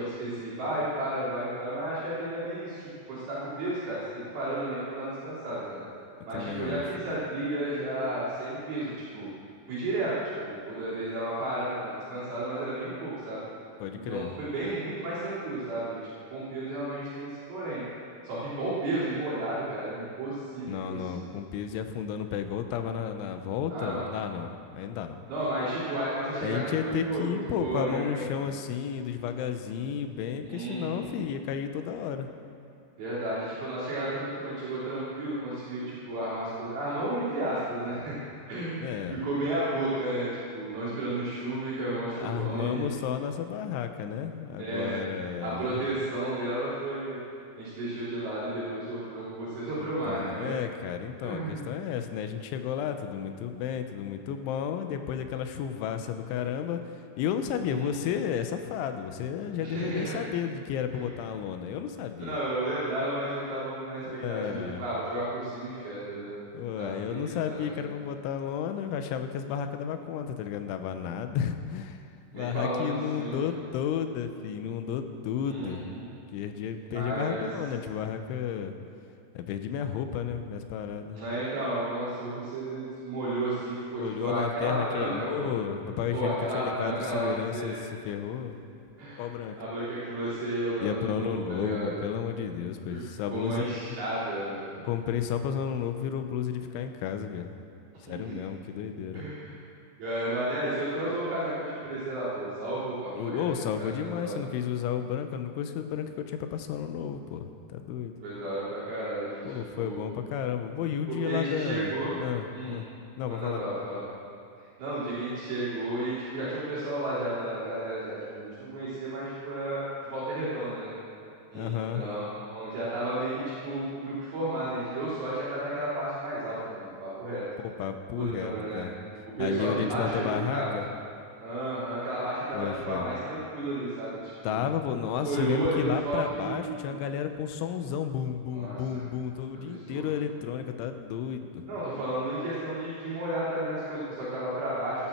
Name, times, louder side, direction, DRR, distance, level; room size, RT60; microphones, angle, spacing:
voice 1, 0.0-5.8 6.3-9.3 9.7-13.4 13.9-16.0 16.3-17.8 18.2-21.1 23.7-24.1 25.3-27.2 27.6-28.3 30.5-31.0 33.0-38.1 38.5-43.0 44.6-45.0 45.4-47.2 47.6-50.5 51.2-51.7 57.7-58.2 59.6-60.2 60.9-61.0 62.2-66.4 66.8-67.7 72.3-73.4 75.5-76.1 76.9-77.5 81.1-85.5 86.1-87.8 89.0-89.3 89.6-91.3 91.6-92.0 92.9-93.0 93.3-94.8 98.1-98.2 99.1-99.5 100.0-103.5 103.8-104.4 108.2-110.0 111.1-112.1 112.5-112.8 113.3-114.0 114.8-120.9 121.5-127.4 128.2-128.9 129.3-130.8 131.4-134.6 135.2-137.0 138.5-139.0 139.5-140.1 141.7-145.1, right 1 dB, 55° right, -12 dB, 5.3 m, -32 dB
voice 2, 6.3-6.8 13.8-14.3 20.7-25.2 26.4-32.3 38.8-39.2 42.2-45.8 49.8-56.8 57.2-62.4 64.1-64.8 66.5-72.0 72.3-75.9 76.3-78.7 79.3-81.2 84.0-87.7 88.1-88.6 89.2-89.6 90.8-93.9 94.9-97.5 98.0-99.3 103.2-108.1 109.4-111.9 112.2-112.9 113.2-113.6 121.6-122.1 127.6-128.9 129.4-130.9 132.5-133.1 134.4-141.7, left 8 dB, 80° left, 7 dB, 3.2 m, -32 dB
17.0 x 12.5 x 4.4 m, 2.5 s
omnidirectional pair, 5.5 m